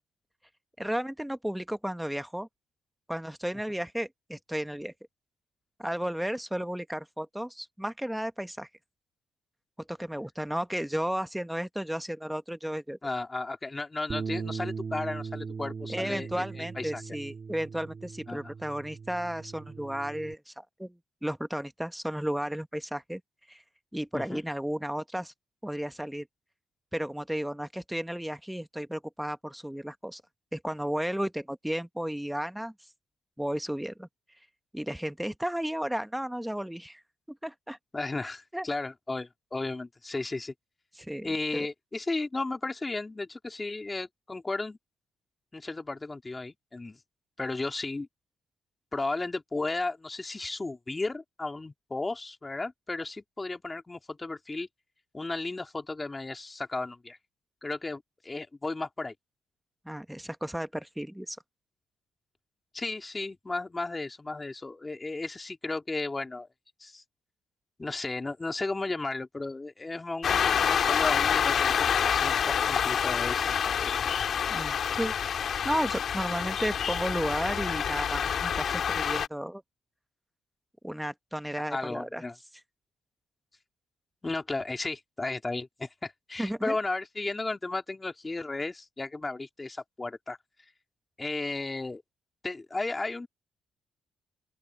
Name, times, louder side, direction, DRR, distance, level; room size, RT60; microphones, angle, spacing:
voice 1, 0.8-2.5 3.1-4.9 5.8-8.7 9.9-13.0 15.9-23.2 23.5-23.6 23.9-25.3 25.6-26.3 26.9-30.2 30.5-32.7 33.4-34.1 34.7-37.0 37.3-37.8 38.5-38.7 41.0-41.7 59.8-61.4 74.5-75.4 75.6-79.6 80.8-82.2 86.4-86.8, equal, 5° right, 1.4 m, -33 dB
voice 2, 13.0-17.0 18.3-18.5 24.1-24.4 37.9-40.5 41.2-44.8 45.5-47.0 47.4-48.1 48.9-54.7 55.1-57.2 57.6-59.1 62.7-66.5 66.8-67.0 67.8-71.8 72.0-74.2 81.7-82.4 84.2-90.4 91.2-92.0 92.4-93.3, left 3 dB, 20° left, 3.2 m, -34 dB
Bass guitar, 14.1-20.3, right 5 dB, 40° right, 2.5 m, -39 dB
sound 1, 70.2-79.3, left 8 dB, 60° left, 3.4 m, -27 dB
open air
cardioid pair, 90°, 0 cm